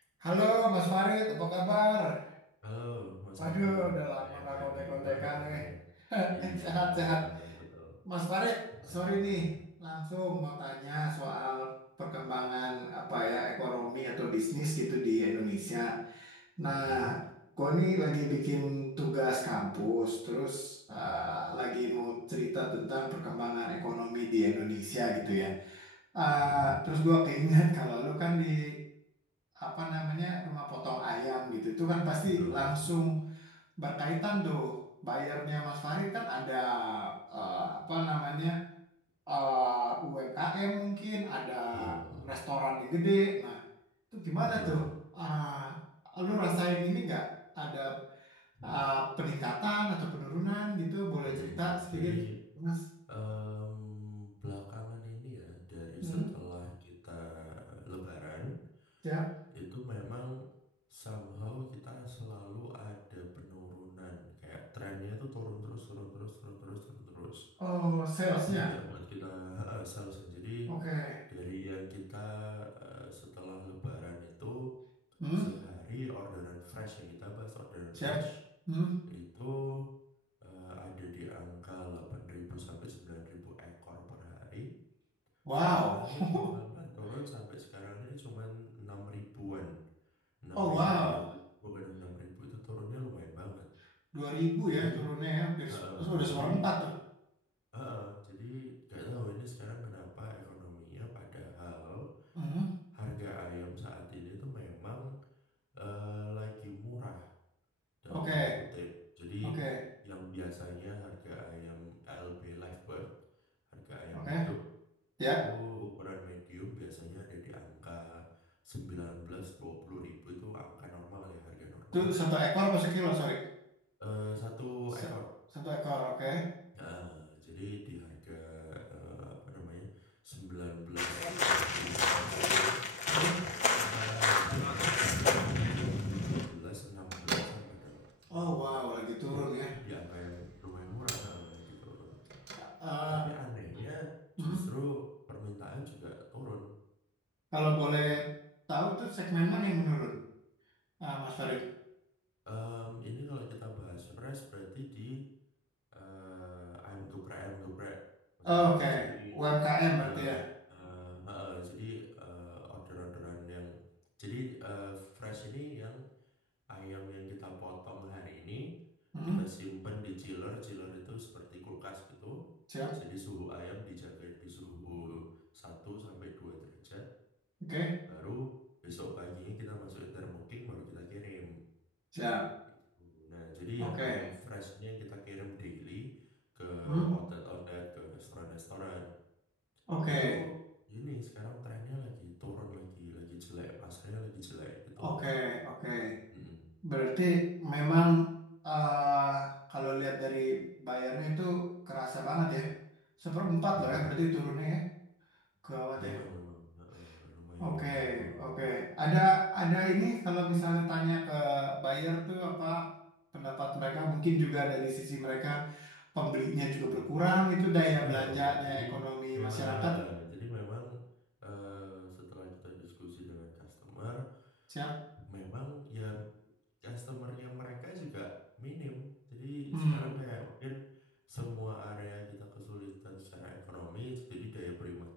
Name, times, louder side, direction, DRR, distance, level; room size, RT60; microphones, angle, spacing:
voice 1, 0.2-2.3 3.4-5.6 6.1-7.2 8.1-9.5 9.8-11.7 12.0-17.2 17.6-28.8 29.6-34.8 35.0-38.6 39.3-42.0 42.2-43.6 44.1-44.8 45.2-45.8 46.1-47.3 47.6-48.0 48.6-52.2 52.6-52.8 56.0-56.3 59.0-59.3 67.6-68.7 70.7-71.2 75.2-75.5 78.0-78.2 78.7-79.0 85.5-86.5 90.6-91.2 94.1-96.9 102.4-102.7 108.1-108.6 109.4-109.8 114.1-114.5 115.2-115.4 121.9-123.4 125.6-126.5 133.1-133.4 138.3-139.7 142.6-143.3 144.4-144.6 147.5-148.3 148.7-150.2 151.0-151.7 158.4-160.4 169.1-169.4 172.7-173.0 177.6-177.9 182.1-182.5 183.8-184.2 186.8-187.1 189.9-190.4 195.0-196.2 196.8-198.3 198.6-202.7 203.2-204.9 205.6-206.2 207.1-207.2 207.6-212.9 213.3-219.9 224.7-225.0 229.7-230.2, equal, 20° right, -3 dB, 2.1 m, -32 dB
voice 2, 2.6-5.8 6.3-7.9 8.8-9.5 16.8-17.2 20.9-21.3 26.4-26.8 32.4-32.7 41.7-42.4 44.5-44.9 48.6-48.7 51.3-52.3 53.1-59.1 59.5-60.5 60.9-67.5 68.5-70.7 71.3-74.7 75.4-78.4 79.1-79.9 80.4-84.7 85.7-89.8 90.4-91.2 91.6-93.7 94.8-95.0 95.7-96.8 97.7-102.4 102.9-105.2 105.7-107.3 108.0-108.9 109.2-109.6 110.0-113.1 113.7-114.6 115.4-122.1 124.0-125.3 126.7-133.2 133.7-138.0 139.3-139.5 139.7-142.2 143.1-145.0 145.3-146.7 149.9-150.0 152.5-155.2 155.9-158.0 158.4-158.8 159.1-159.4 160.0-160.4 160.7-163.8 164.2-166.1 166.7-168.7 169.3-172.4 172.9-175.3 175.5-177.1 178.1-178.5 178.8-181.6 183.0-186.3 186.6-189.1 190.0-190.5 190.9-195.2 196.3-196.7 203.7-204.1 206.0-208.6 218.0-219.0 219.3-221.0 221.4-224.7 225.3-226.2 226.8-235.1, left 1 dB, 55° left, 0 dB, 3.8 m, -44 dB
sound 1, 131.0-136.5, left 4 dB, 35° left, 1.0 m, -31 dB
Bell / Microwave oven, 135.0-143.2, right 3 dB, 50° right, 1.4 m, -46 dB
8.6 x 6.4 x 6.6 m, 0.76 s
head